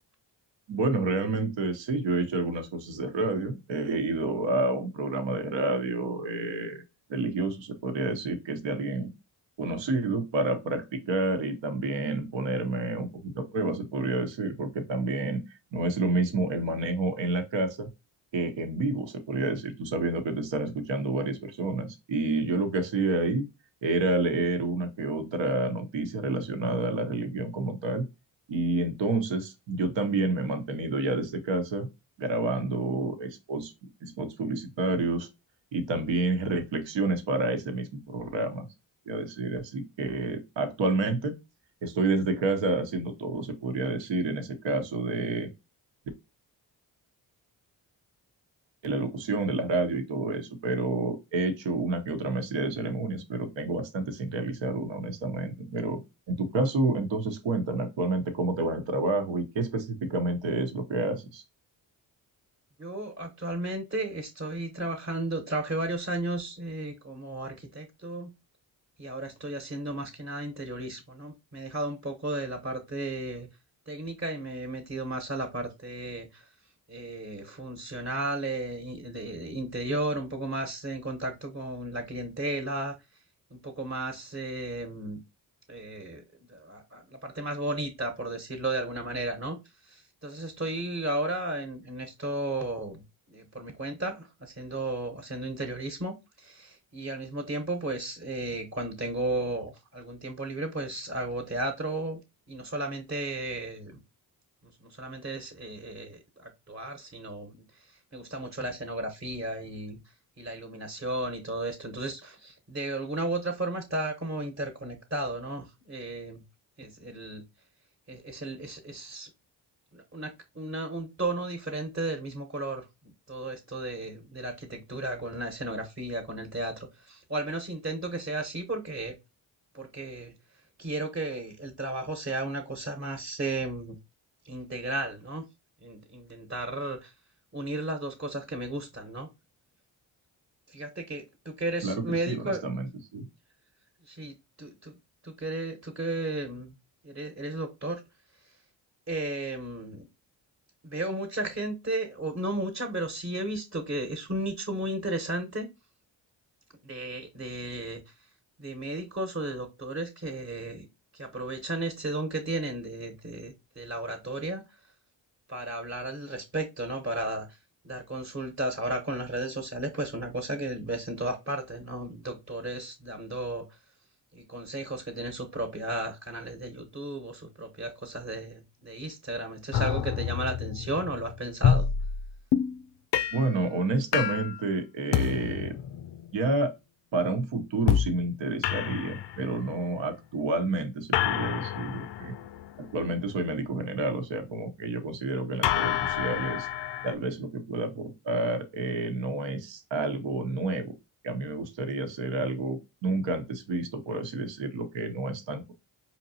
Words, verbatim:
Bueno, realmente sí, yo he hecho algunas cosas de radio. He ido a un programa de radio eh, religioso, se podría decir, que es de alguien conocido para practicar y también ponerme un poquito a prueba, se podría decir, porque también no es lo mismo el manejo en la casa que en vivo, se podría decir, tú sabiendo que te están escuchando varias personas. Y yo lo que hacía ahí era leer una que otra noticia relacionada a la religión como tal y entonces yo también me he mantenido ya desde casa grabando spots, spots publicitarios y también reflexiones para ese mismo programa. Ya decir, así que actualmente estoy desde casa haciendo todo, se podría decir, en ese caso de, de la locución, de la radio y todo eso, pero he hecho una que otra maestría de ceremonias, pero tengo bastante sin realizar una, honestamente. Pero en tu caso, entonces cuéntame actualmente cómo te va el trabajo y qué específicamente es lo que haces. Yo actualmente estoy trabajando, trabajé varios años eh, como arquitecto y ahora estoy haciendo más que nada interiorismo, ¿no? Me he dejado un poco de la parte técnica y me he metido más a la parte eh, funcional, eh, i- de, de interior, un poco más en contacto con la clientela, un poco más eh, eh, la parte más bonita, por decirlo de alguna manera, ¿no? Entonces estoy ahora en, en esto eh, por mi cuenta, haciendo, haciendo interiorismo y al mismo tiempo, pues eh, cuando tengo algún tiempo libre, pues hago teatro y no solamente, no, no solamente es eh, actuar, sino me gusta mucho la escenografía y, y la iluminación y todo esto. Entonces, de alguna u otra forma está como interconectado, ¿no? Eh, es el, es, es el, es, es una- una- un tono diferente del mismo color. Todo esto de, de la arquitectura con la escenografía, con el teatro. O al menos intento que sea así porque, porque quiero que el trabajo sea una cosa más em, integral, ¿no? In- intentar unir las dos cosas que me gustan, ¿no? Fíjate que tú que eres Claro que sí, médico, honestamente sí. sí, tú, tú, tú que eres, tú que em, eres, eres doctor, em, veo mucha gente, o no mucha, pero sí he visto que es un nicho muy interesante de, de, de médicos o de doctores que, que aprovechan este don que tienen de, de, de la oratoria para hablar al respecto, ¿no? Para dar consultas. Ahora con las redes sociales, pues una cosa que ves en todas partes, ¿no? Doctores dando eh, consejos que tienen sus propias canales de YouTube o sus propias cosas de, de Instagram. ¿Esto es algo que te llama la atención o lo has pensado? Bueno, honestamente, eh, ya para un futuro sí me interesaría, pero no actualmente se podría decir. Porque actualmente soy médico general, o sea, como que yo considero que en las redes sociales tal vez lo que pueda aportar eh, no es algo nuevo, que a mí me gustaría hacer algo nunca antes visto, por así decirlo, que no es tan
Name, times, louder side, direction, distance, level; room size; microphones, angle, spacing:
voice 1, 0.7-6.8 7.1-9.1 9.6-15.4 15.7-17.9 18.3-23.5 23.8-28.0 28.5-31.9 32.2-33.7 34.0-35.3 35.7-38.7 39.1-41.3 41.8-45.5 48.8-56.0 56.3-61.4 141.8-143.3 183.3-185.7 186.3-186.7 187.1-192.3 192.8-196.7 197.0-200.9 201.2-205.7, right 2 dB, 65° right, 1.0 m, -29 dB
voice 2, 62.8-68.3 69.0-73.5 73.9-76.5 76.9-83.0 83.5-85.2 85.7-86.2 86.5-89.6 89.8-93.0 93.3-102.2 102.5-104.0 104.6-110.0 110.4-116.4 116.8-117.4 118.1-119.3 119.9-122.9 123.3-129.1 129.7-130.3 130.8-134.0 134.4-135.4 135.8-137.1 137.5-139.3 140.7-142.6 144.1-144.9 145.2-146.7 147.0-148.0 149.1-150.1 150.8-155.7 156.8-158.1 158.6-160.9 161.1-164.6 165.5-167.6 167.8-173.8 174.3-181.9, right 2 dB, 30° right, 1.2 m, -34 dB
sound 1, 179.7-182.8 183.1-183.5 184.1-184.6 185.1-186.3 187.9-188.2 188.6-189.8 191.1-193.5 195.6-197.1, left 9 dB, 60° left, 0.6 m, -28 dB
4.4 x 2.9 x 2.7 m
supercardioid pair, 40°, 49 cm